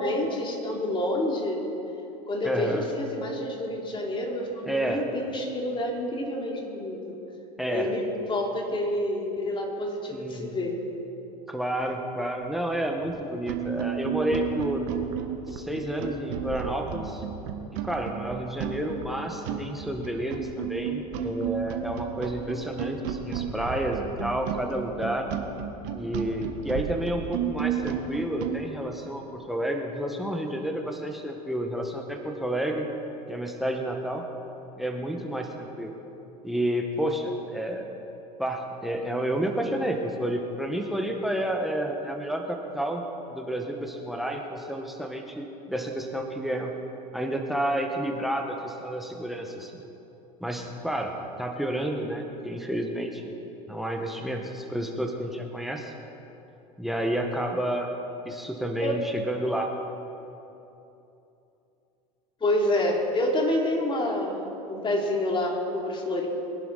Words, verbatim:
Realmente, estando longe, quando eu vejo, Aham. assim, as imagens do Rio de Janeiro, eu falo: "Meu É. Deus, que lugar incrivelmente bonito". Aí É. me volta aquele aquele lado positivo de se Uhum. ver. Claro, claro. Não, é muito bonito. Eh, eu morei por seis anos em Florianópolis e, claro, não é o Rio de Janeiro, mas tem suas belezas também. Eh, é uma coisa impressionante, assim, as praias e tal, cada lugar. E e aí também é um pouco mais tranquilo, até em relação a Porto Alegre. Em relação ao Rio de Janeiro é bastante tranquilo, em relação até Porto Alegre, que é a minha cidade natal, é muito mais tranquilo. E, poxa, eh, bah, eh eh, eu me apaixonei por Floripa. Pra mim, Floripa é a é a é a melhor capital do Brasil pra se morar, em função justamente dessa questão que é ainda tá equilibrado a questão da segurança, assim. Mas, claro, tá piorando, né, porque infelizmente não há investimentos, essas coisas todas que a gente já conhece, e aí acaba isso também Eu chegando lá. Pois é, eu também tenho uma um pezinho lá sobre Floripa.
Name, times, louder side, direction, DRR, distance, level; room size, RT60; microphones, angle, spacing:
voice 1, 0.0-1.6 2.3-7.2 7.7-10.8 58.8-59.0 62.4-64.4 64.7-66.3, left 1 dB, 25° left, 0 dB, 3.2 m, -28 dB
voice 2, 2.4-2.9 4.6-5.0 7.6-7.9 10.1-10.5 11.5-14.9 15.5-17.2 17.8-25.3 25.9-32.9 33.3-34.2 34.8-35.9 36.4-37.9 38.4-43.0 43.3-46.7 47.1-49.7 50.4-53.3 53.7-55.9 56.8-57.9 58.3-59.7, right 1 dB, ahead, 3 dB, 1.6 m, -30 dB
sound 1, 13.0-13.1 13.4-28.6, right 8 dB, 55° right, 1.5 m, -33 dB
22.5 x 11.0 x 4.2 m, 2.9 s
hypercardioid pair, 85°, 21 cm